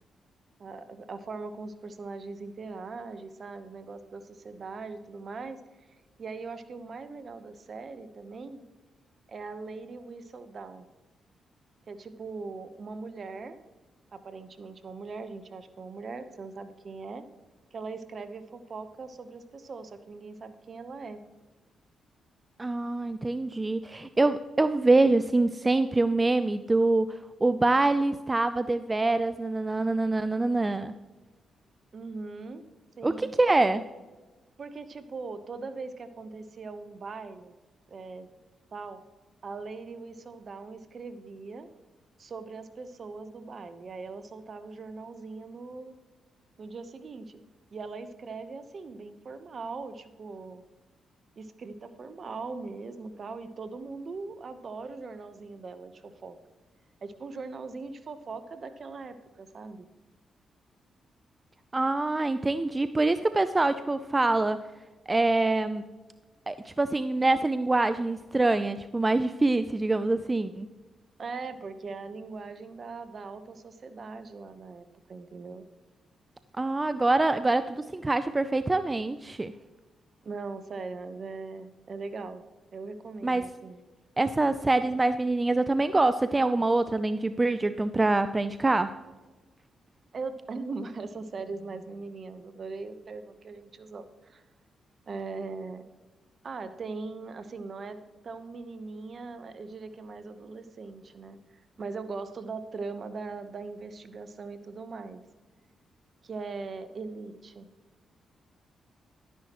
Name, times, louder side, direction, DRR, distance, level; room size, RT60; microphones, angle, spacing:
voice 1, 0.6-5.6 6.2-8.6 9.3-10.9 11.9-13.6 14.1-17.2 17.7-21.2 31.9-32.6 33.0-33.3 34.6-37.5 37.9-38.3 38.7-39.0 39.4-41.7 42.2-45.9 46.6-47.4 47.7-50.6 51.4-56.4 57.0-59.9 71.2-75.6 80.2-82.4 82.7-83.8 90.1-94.4 95.1-95.8 96.4-101.4 101.8-105.2 106.2-107.7, right 4 dB, 55° right, 11 dB, 1.0 m, -40 dB
voice 2, 22.6-30.9 33.0-33.8 61.7-64.6 65.1-65.8 66.5-70.7 76.6-79.5 83.2-83.5 84.2-89.0, right 2 dB, 25° right, 12 dB, 0.4 m, -25 dB
11.5 x 10.0 x 3.0 m, 1.2 s
supercardioid pair, 50°, 0 cm